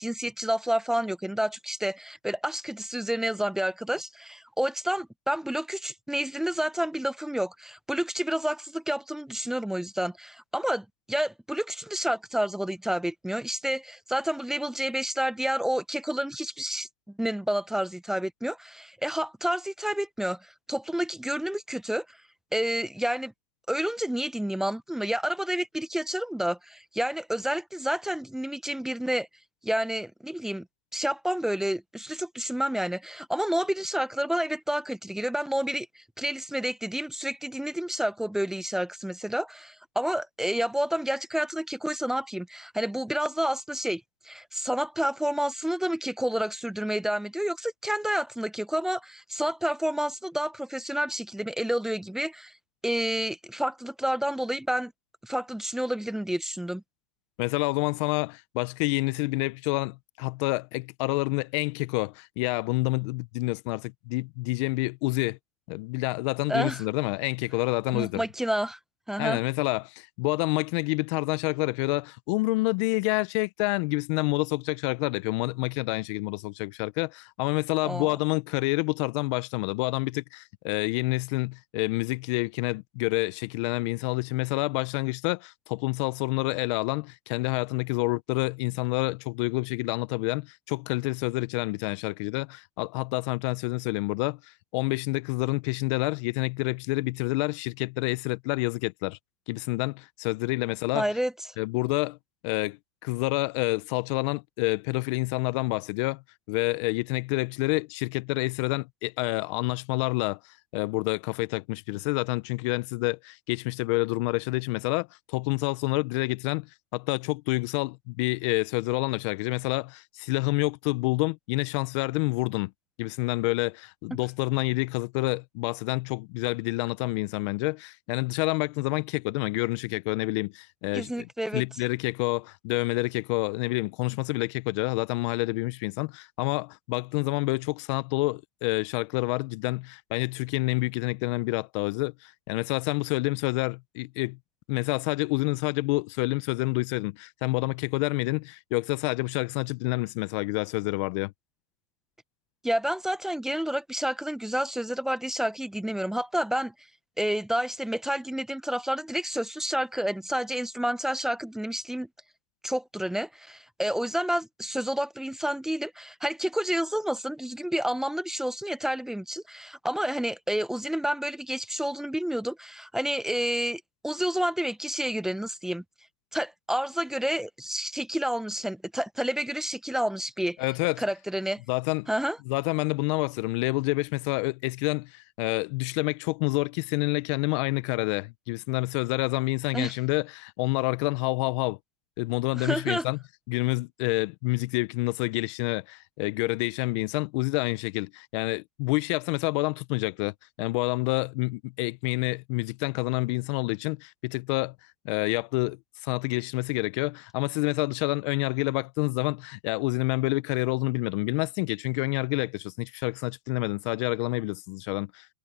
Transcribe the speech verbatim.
cinsiyetçi laflar falan yok. Yani daha çok işte böyle aşk acısı üzerine yazan bir arkadaş. O açıdan ben Blok üç nezdinde zaten bir lafım yok. Blok üçe biraz haksızlık yaptığımı düşünüyorum o yüzden. Ama ya Blok üçün de şarkı tarzı bana hitap etmiyor. İşte zaten bu Label C beşler, diğer o kekoların hiçbirinin bana tarzı hitap etmiyor. E ha, tarzı hitap etmiyor. Toplumdaki görünümü kötü. E, yani öyle olunca niye dinleyeyim, anladın mı? Ya arabada evet bir iki açarım da yani özellikle zaten dinlemeyeceğim birine yani ne bileyim şey yapmam, böyle üstüne çok düşünmem yani. Ama No bir'in şarkıları bana evet daha kaliteli geliyor. Ben No bir'i playlistime de eklediğim, sürekli dinlediğim bir şarkı o, Böyle İyi şarkısı mesela. Ama e, ya bu adam gerçek hayatında kekoysa ne yapayım? Hani bu biraz daha aslında şey, sanat performansını da mı keko olarak sürdürmeye devam ediyor, yoksa kendi hayatında keko ama sanat performansını daha profesyonel bir şekilde mi ele alıyor gibi e, farklılıklardan dolayı ben farklı düşünüyor olabilirim diye düşündüm. Mesela o zaman sana başka yeni nesil bir rapçi olan, hatta ek- aralarında en keko, ya bunu da mı dinliyorsun artık di- diyeceğim bir Uzi. Bila- Zaten Eh, duymuşsundur değil mi? En kekoları zaten Uzi'dir. makina. Hı Aynen, hı. mesela bu adam makine gibi tarzdan şarkılar yapıyor da umurumda değil gerçekten gibisinden moda sokacak şarkılar da yapıyor. Ma- Makine de aynı şekilde moda sokacak bir şarkı. Ama mesela bu O. adamın kariyeri bu tarzdan başlamadı. Bu adam bir tık e, yeni neslin e, müzik zevkine göre şekillenen bir insan olduğu için mesela başlangıçta toplumsal sorunları ele alan, kendi hayatındaki zorlukları insanlara çok duygulu bir şekilde anlatabilen, çok kaliteli sözler içeren bir tane şarkıcıydı. Ha- Hatta sana bir tane sözünü söyleyeyim burada. on beşinde kızların peşindeler, yetenekli rapçileri bitirdiler, şirketlere esir ettiler, yazık ettiler gibisinden sözleriyle mesela Hayret. e, burada e, kızlara e, salçalanan e, pedofil insanlardan bahsediyor ve e, yetenekli rapçileri şirketlere esir eden e, e, anlaşmalarla e, burada kafayı takmış birisi. Zaten çünkü yani siz de geçmişte böyle durumlar yaşadığı için mesela toplumsal sorunları dile getiren, hatta çok duygusal bir e, sözleri olan da bir şarkıcı. Mesela silahım yoktu buldum, yine şans verdim vurdun gibisinden böyle dostlarından yediği kazıkları bahseden, çok güzel bir dille anlatan bir insan bence. Yani dışarıdan baktığın zaman keko değil mi? Görünüşü keko, ne bileyim e, Kesinlikle evet. klipleri keko, dövmeleri keko, ne bileyim konuşması bile kekoca. Zaten mahallede büyümüş bir insan. Ama baktığın zaman böyle çok sanat dolu e, şarkıları var. Cidden bence Türkiye'nin en büyük yeteneklerinden biri hatta Uzi. Yani mesela sen bu söylediğim sözler e, e, mesela sadece Uzi'nin sadece bu söylediğim sözlerini duysaydın sen bu adama keko der miydin? Yoksa sadece bu şarkısını açıp dinler misin mesela, güzel sözleri var diye? Ya ben zaten genel olarak bir şarkının güzel sözleri var diye şarkıyı dinlemiyorum. Hatta ben e, daha işte metal dinlediğim taraflarda direkt sözsüz şarkı, hani sadece enstrümantal şarkı dinlemişliğim çoktur hani. E, o yüzden ben söz odaklı bir insan değilim. Hani kekoca yazılmasın, düzgün bir anlamlı bir şey olsun yeterli benim için. Ama hani e, Uzi'nin ben böyle bir geçmiş olduğunu bilmiyordum. Hani e, Uzi o zaman demek ki şeye göre, nasıl diyeyim, ta- arza göre şekil almış, hani ta- talebe göre şekil almış bir Evet evet. karakter hani. Zaten Hı hı. zaten ben de bundan bahsediyorum. Label C beş mesela ö- eskiden e, düşlemek çok mu zor ki seninle kendimi aynı karede gibisinden sözler yazan bir insanken şimdi onlar arkadan hav hav hav e, moduna demiş bir insan. Günümüz e, müzik zevkinin nasıl geliştiğine e, göre değişen bir insan. Uzi de aynı şekil. Yani bu işi yapsa mesela bu adam tutmayacaktı. Yani bu adam da m- ekmeğini müzikten kazanan bir insan olduğu için bir tık da e, yaptığı sanatı geliştirmesi gerekiyor. Ama siz mesela dışarıdan ön yargıyla baktığınız zaman ya Uzi'nin ben böyle bir kariyer olduğunu bilmiyordum. Bilmezsin ki, çünkü ön yargıyla yaklaşıyorsun. Hiçbir şarkısını açıp dinlemedin. Sadece yargılamayı biliyorsunuz dışarıdan.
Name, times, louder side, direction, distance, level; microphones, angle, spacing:
voice 1, 0.0-16.9 17.2-22.0 22.5-23.3 23.7-29.3 29.6-30.6 30.9-52.5 52.8-54.9 55.2-56.8 66.5-66.8 67.9-68.8 69.1-69.4 77.8-78.1 100.9-101.3 130.9-131.6 152.6-156.7 157.2-162.1 162.6-175.8 176.3-180.6 181.0-181.6 182.1-182.4 189.7-189.9 192.5-193.1, equal, ahead, 1.0 m, -29 dB
voice 2, 57.4-65.4 65.7-68.2 69.2-99.2 99.5-101.1 101.6-102.2 102.4-106.2 106.5-116.7 116.9-122.7 123.0-131.3 131.5-144.4 144.7-151.3 180.6-181.0 181.7-182.1 182.5-191.8 192.2-193.2 193.5-200.3 200.6-204.7 205.0-215.3, left 23 dB, 55° left, 0.8 m, -28 dB
supercardioid pair, 135°, 19 cm